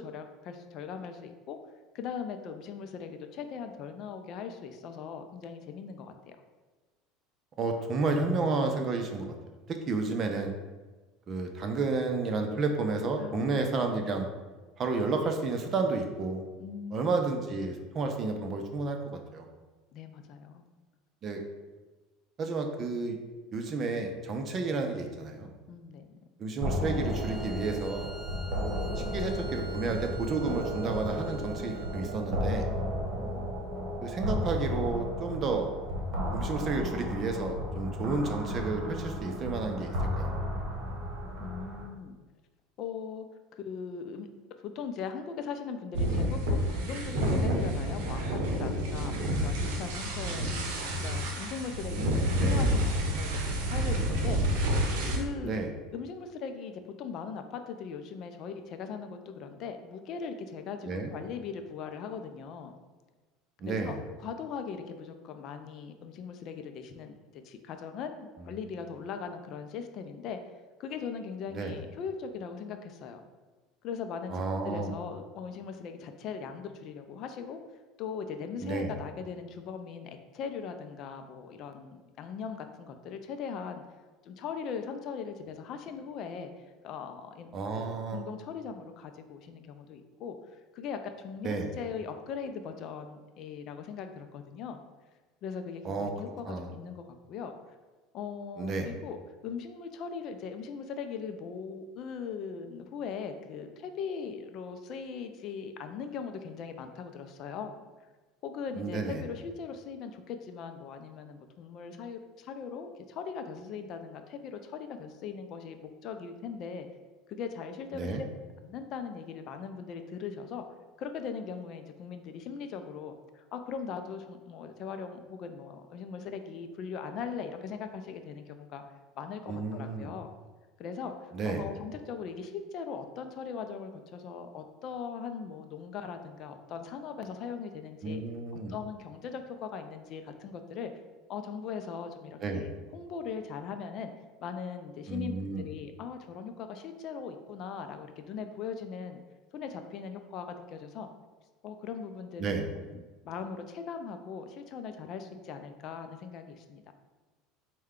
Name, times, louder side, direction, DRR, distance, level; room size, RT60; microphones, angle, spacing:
voice 1, 0.0-1.6 1.9-6.4 13.2-13.7 16.6-17.2 19.9-20.7 25.7-26.2 32.7-33.6 41.4-42.1 42.8-43.3 43.5-44.3 44.6-54.4 55.1-55.6 55.9-62.8 63.6-70.4 70.8-73.2 73.8-77.6 78.0-83.8 84.2-86.5 86.8-90.4 90.7-94.8 95.4-97.5 98.1-107.7 108.4-116.9 117.3-118.3 118.6-120.6 121.0-128.8 129.2-130.3 130.8-138.2 138.5-140.9 141.3-144.1 144.4-149.2 149.5-151.1 151.6-153.0 153.2-156.9, left 6 dB, 50° left, 7 dB, 0.4 m, -40 dB
voice 2, 7.6-9.3 9.7-10.5 11.3-14.3 14.8-16.4 16.9-19.5 21.2-21.4 22.4-23.2 23.5-25.5 26.4-28.1 29.0-32.7 34.0-35.7 36.3-40.4 51.9-52.6 55.4-55.7 60.8-61.1 63.6-64.0 71.5-71.8 74.3-74.9 78.6-78.9 87.5-88.2 91.4-91.7 95.8-96.1 96.4-96.7 98.6-98.9 108.8-109.2 117.9-118.2 129.5-130.1 131.3-131.7 138.0-138.7 142.4-142.7 145.1-145.7 152.4-152.6, right 3 dB, 35° right, 4 dB, 0.5 m, -31 dB
sound 1, 26.6-41.9, left 1 dB, 60° right, 1.0 m, -34 dB
Bowed string instrument, 26.9-32.3, right 3 dB, 20° right, 1.3 m, -48 dB
sound 2, 45.9-55.2, equal, 80° right, 0.7 m, -29 dB
4.5 x 2.2 x 3.6 m, 1.3 s
supercardioid pair, 115°, 0 cm